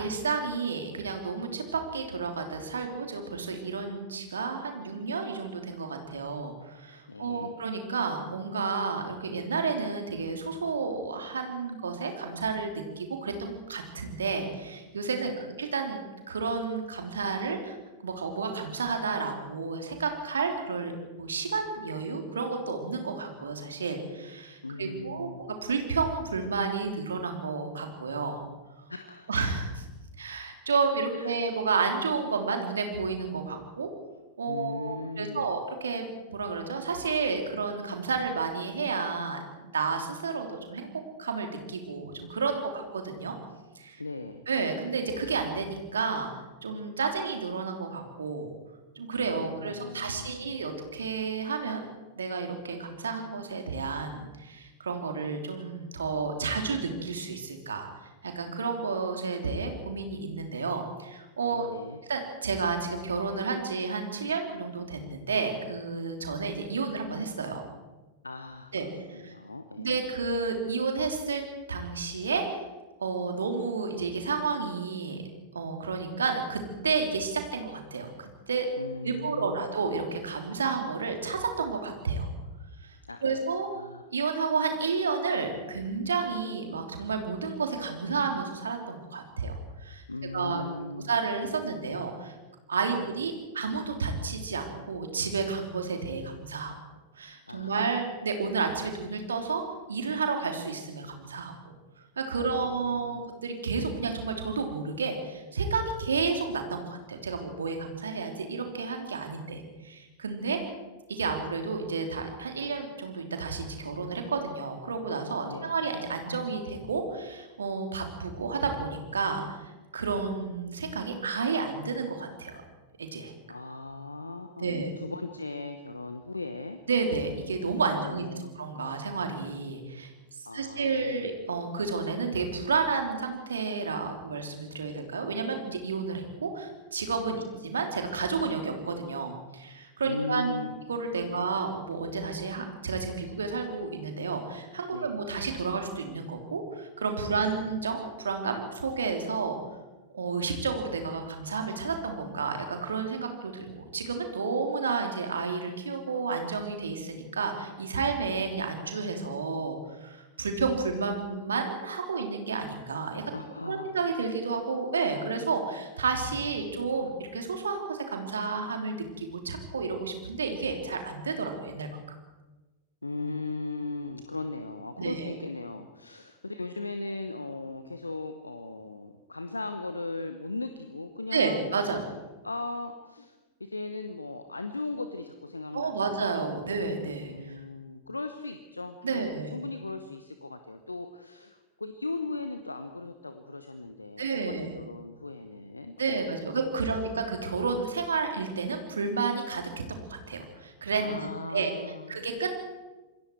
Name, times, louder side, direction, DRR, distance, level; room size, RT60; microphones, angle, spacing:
voice 1, 0.0-17.7 18.0-28.4 29.3-29.8 30.2-33.9 34.4-40.9 41.2-43.3 43.7-44.0 44.5-46.3 46.6-48.5 48.9-51.8 52.1-57.9 58.2-61.7 62.1-67.6 68.7-68.9 69.8-72.6 73.0-75.2 75.5-78.7 79.0-82.3 82.8-83.0 83.2-83.7 84.1-90.0 90.3-90.6 91.1-92.3 92.7-96.8 97.2-99.6 99.9-101.5 102.2-110.6 111.1-119.4 119.9-122.5 123.0-123.3 124.6-124.9 126.9-128.2 128.6-130.1 130.5-137.4 137.6-140.6 140.9-149.6 150.1-163.2 163.7-172.0 175.0-175.3 181.3-182.1 185.7-187.3 189.0-189.6 194.2-194.7 196.0-201.7 202.1-202.5, right 4 dB, 70° right, 4 dB, 3.3 m, -31 dB
voice 2, 7.1-7.5 15.2-15.5 24.6-25.4 28.9-29.3 31.1-31.5 34.5-35.6 44.0-44.5 49.4-50.6 61.5-62.0 68.2-68.7 69.1-70.0 78.8-79.7 83.1-83.4 83.7-84.0 90.1-91.1 92.9-93.1 97.5-97.8 102.4-103.2 115.4-115.8 123.5-126.8 127.9-128.5 130.4-131.2 137.3-137.5 140.0-140.8 141.2-141.4 144.9-145.2 147.2-147.7 163.3-163.9 173.0-182.1 182.4-183.4 183.7-196.5 200.9-202.2, left 3 dB, 80° left, 8 dB, 1.1 m, -38 dB
27.5 x 22.0 x 4.7 m, 1.2 s
figure-of-eight pair, 90°, 0 cm